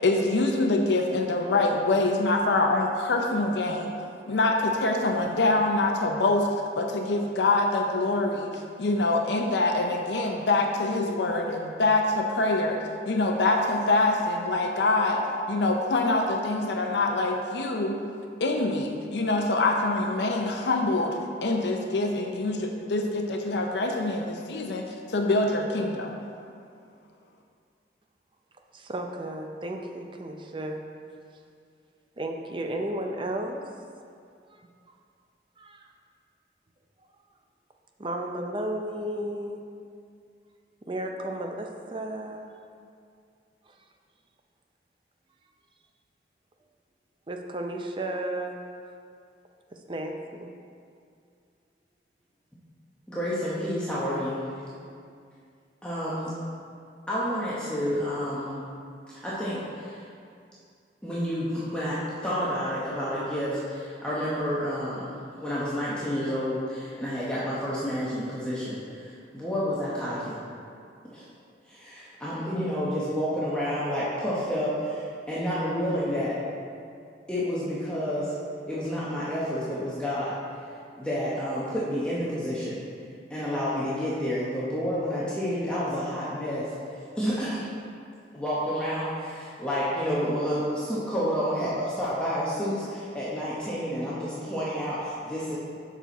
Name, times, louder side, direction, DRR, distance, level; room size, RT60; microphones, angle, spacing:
voice 1, 0.0-3.9 4.3-6.5 6.8-8.5 8.8-12.8 13.1-15.2 15.5-18.0 18.4-26.2, left 2 dB, 75° left, 2 dB, 0.5 m, -25 dB
voice 2, 28.7-30.8 32.2-33.6 34.5-34.6 35.6-35.9 38.0-39.6 40.9-42.5 43.7-43.8 47.3-48.6 49.9-50.5, right 1 dB, 25° right, 3 dB, 0.5 m, -33 dB
voice 3, 53.1-54.5 55.8-56.3 57.1-58.6 59.1-60.0 61.0-65.1 65.4-70.4 71.1-71.2 71.7-76.4 77.3-78.3 78.7-80.3 81.0-82.8 83.3-87.7 88.3-95.6, equal, 5° left, -9 dB, 0.9 m, -29 dB
6.8 x 6.0 x 4.0 m, 2.4 s
head